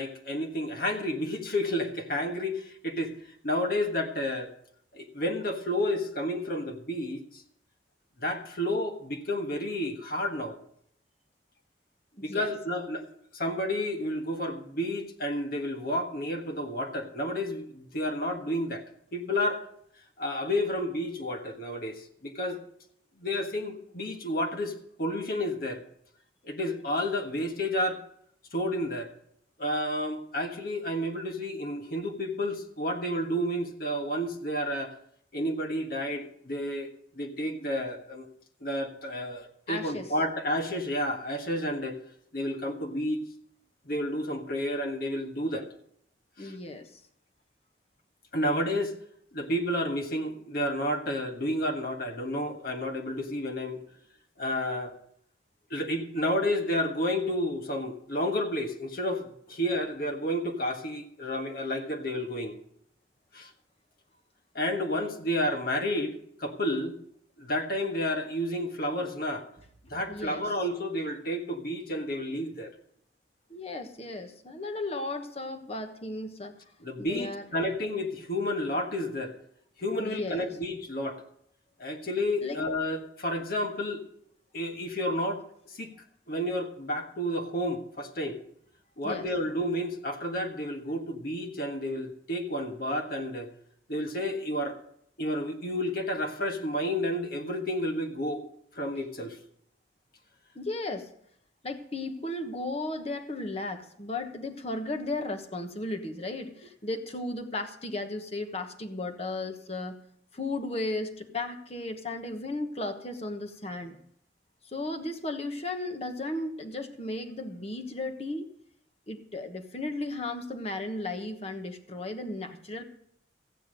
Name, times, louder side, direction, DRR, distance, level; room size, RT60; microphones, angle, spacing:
voice 1, 0.0-3.1 3.4-4.5 4.9-7.4 8.2-10.6 12.2-13.0 13.3-18.8 19.1-19.6 20.2-22.6 23.2-25.8 26.4-28.0 28.5-29.1 29.6-34.9 35.3-36.9 37.1-38.3 38.6-42.0 42.3-43.2 43.8-45.7 46.4-46.6 48.3-48.9 49.3-53.8 54.4-54.9 55.7-62.6 63.3-63.5 64.5-67.0 67.4-69.4 69.9-72.7 76.8-79.4 79.8-81.2 81.8-84.0 84.5-85.4 85.7-85.9 86.3-88.4 89.0-93.5 93.9-94.8 95.2-98.5 98.7-99.4, left 1 dB, 55° left, 5 dB, 1.5 m, -31 dB
voice 2, 12.2-12.5 39.7-40.1 46.4-47.0 70.1-70.4 73.5-76.6 77.0-77.5 80.0-80.5 82.4-82.6 89.0-89.3 100.5-101.1 101.6-110.0 110.3-114.0 114.6-118.5 119.1-122.8, left 2 dB, 35° left, 6 dB, 1.2 m, -35 dB
15.0 x 9.5 x 5.2 m, 0.69 s
head